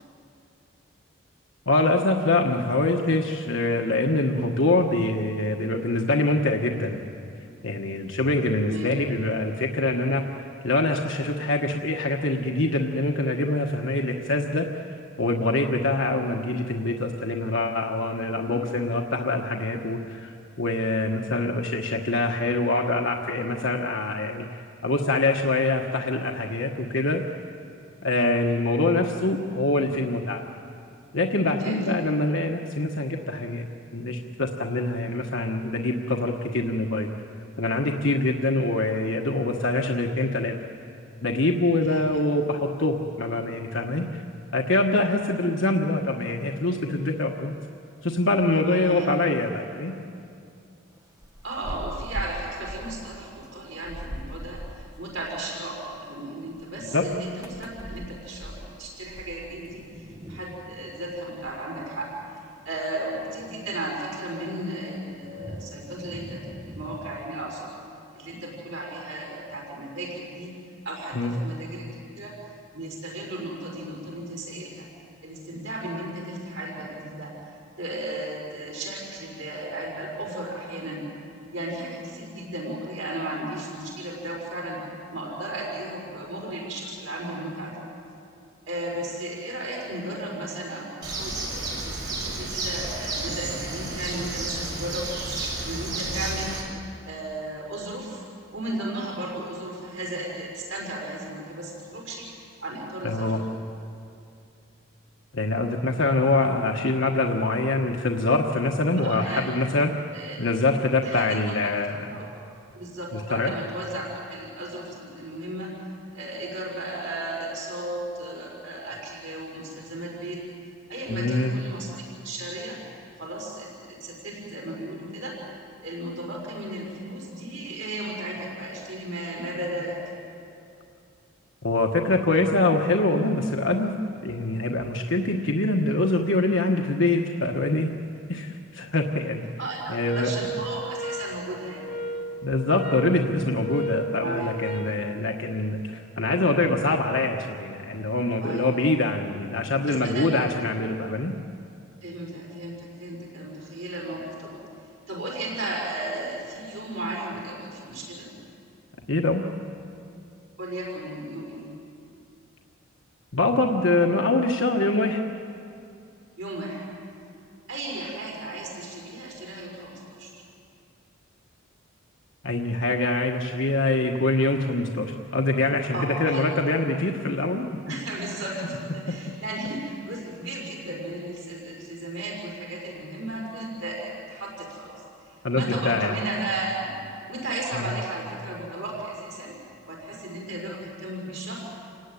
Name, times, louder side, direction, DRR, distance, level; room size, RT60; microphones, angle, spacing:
voice 1, 1.7-7.0 7.6-14.8 15.2-27.2 28.0-30.4 31.1-33.7 33.9-37.1 37.6-40.6 41.2-44.2 44.5-47.5 48.0-49.9 56.9-57.0 71.1-71.4 103.0-103.4 105.3-109.9 110.4-112.2 113.1-113.5 121.1-121.6 131.6-133.9 134.2-137.9 138.3-139.5 139.9-140.3 142.4-151.4 159.1-159.4 163.3-165.2 172.4-177.8 185.4-186.2 187.7-187.9, left 2 dB, 80° left, 2 dB, 1.3 m, -24 dB
voice 2, 8.6-8.9 18.5-18.7 31.6-31.8 41.9-42.5 48.6-49.1 51.4-67.7 68.1-70.5 70.8-72.3 72.7-74.9 75.2-77.3 77.8-81.0 81.5-84.8 85.1-87.8 88.7-95.1 95.7-96.6 97.1-98.2 98.5-102.3 102.6-103.3 109.0-109.5 110.1-110.4 111.0-111.6 112.1-112.3 112.7-115.9 116.1-120.4 120.9-122.8 123.2-125.5 125.8-130.0 139.6-141.9 144.2-144.5 148.4-148.7 149.3-149.4 149.8-150.3 152.0-154.6 155.1-158.4 160.6-161.7 166.4-166.9 167.7-170.3 175.9-176.6 177.9-186.9 187.3-189.5 189.9-191.7, right 1 dB, 90° right, -2 dB, 5.6 m, -35 dB
sound 1, 51.0-55.0 55.8-56.0 56.5-67.2, equal, 20° right, 1.1 m, -41 dB
Bird, 91.0-96.6, right 2 dB, 60° right, 6.7 m, -31 dB
sound 2, 140.0-145.0, right 1 dB, 45° left, 2.4 m, -33 dB
28.5 x 17.5 x 9.9 m, 2.5 s
head